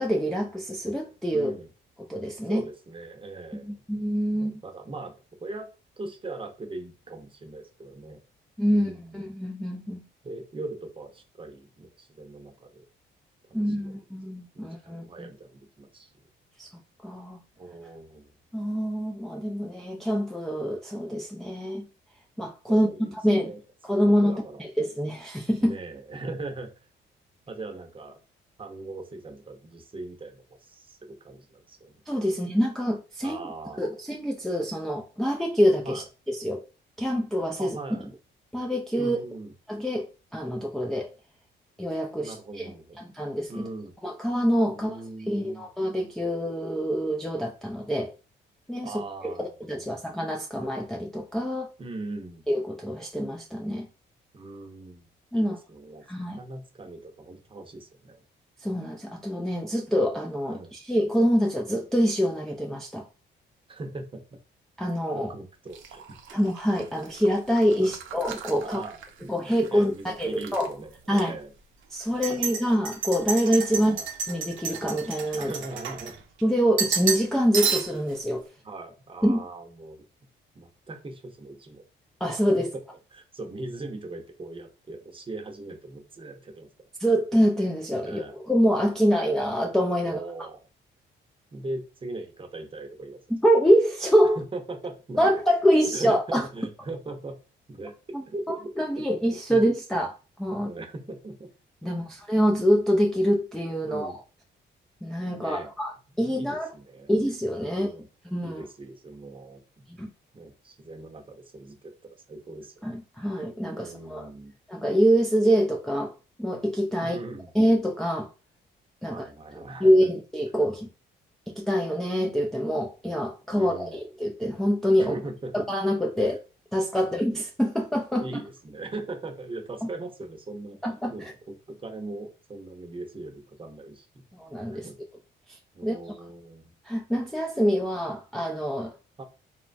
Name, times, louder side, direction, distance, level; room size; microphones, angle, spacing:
voice 1, 0.0-1.5 2.1-2.6 3.5-4.6 8.6-10.0 13.5-15.3 16.6-16.7 17.0-17.4 18.5-21.8 22.4-22.9 23.2-23.5 23.8-24.4 24.8-25.8 32.1-33.4 33.8-36.6 37.0-37.8 38.5-39.2 39.7-40.1 40.3-41.1 41.8-42.7 43.0-43.7 44.0-45.0 45.3-48.1 48.7-48.9 49.2-51.7 52.5-53.9 55.3-55.6 56.1-56.4 58.6-63.0 64.8-65.3 66.3-68.8 69.3-70.7 71.1-71.4 71.9-74.0 74.3-75.5 76.4-78.4 79.2-79.4 82.2-82.7 87.0-90.2 93.3-94.4 95.2-96.5 98.5-100.7 101.8-104.1 105.0-105.9 106.2-106.7 107.1-107.9 108.2-108.6 109.9-110.1 112.8-114.3 114.7-116.1 116.4-117.2 117.5-118.3 119.0-119.2 119.8-120.9 121.5-125.1 125.5-126.4 126.7-128.3 129.8-129.9 130.8-131.3 134.3-134.9 135.8-136.0 136.9-138.9, equal, ahead, 0.3 m, -25 dB
voice 2, 1.3-1.7 2.5-3.8 4.3-5.1 5.4-5.7 6.0-8.2 8.7-9.3 10.2-12.9 13.5-13.9 14.5-16.1 17.6-18.3 22.7-23.6 24.2-24.7 25.6-26.7 27.5-28.2 28.6-32.0 33.2-33.9 35.8-36.1 37.6-38.1 39.0-39.5 42.2-43.0 43.5-43.9 44.7-45.6 48.8-50.1 51.8-52.5 54.3-55.0 55.3-56.0 56.4-58.2 60.5-60.7 63.7-64.4 65.1-66.4 67.8-67.9 68.6-69.3 69.7-71.5 72.1-72.5 73.7-74.1 75.4-76.2 78.6-80.0 80.5-81.8 82.6-82.7 83.1-86.9 88.0-88.3 90.0-90.6 91.5-93.2 94.4-95.4 95.9-97.4 97.7-99.1 99.5-99.6 100.5-101.5 101.8-102.1 103.8-104.2 105.4-105.7 106.4-107.1 107.7-108.1 108.4-109.8 110.3-112.9 113.7-114.5 117.0-117.5 119.0-120.1 123.5-124.0 125.0-125.7 126.1-126.4 126.9-127.2 128.1-130.8 131.1-134.3 134.7-135.0 135.7-136.7 139.2-139.3, right 2 dB, 25° right, 0.7 m, -40 dB
Hot Drink being Poured and Stirred, 65.7-69.7 70.0-70.7 71.1-71.2 72.0-76.4 76.8-77.3 77.5-78.1, right 6 dB, 75° right, 0.6 m, -32 dB
2.9 x 2.2 x 2.5 m
cardioid pair, 90°, 20 cm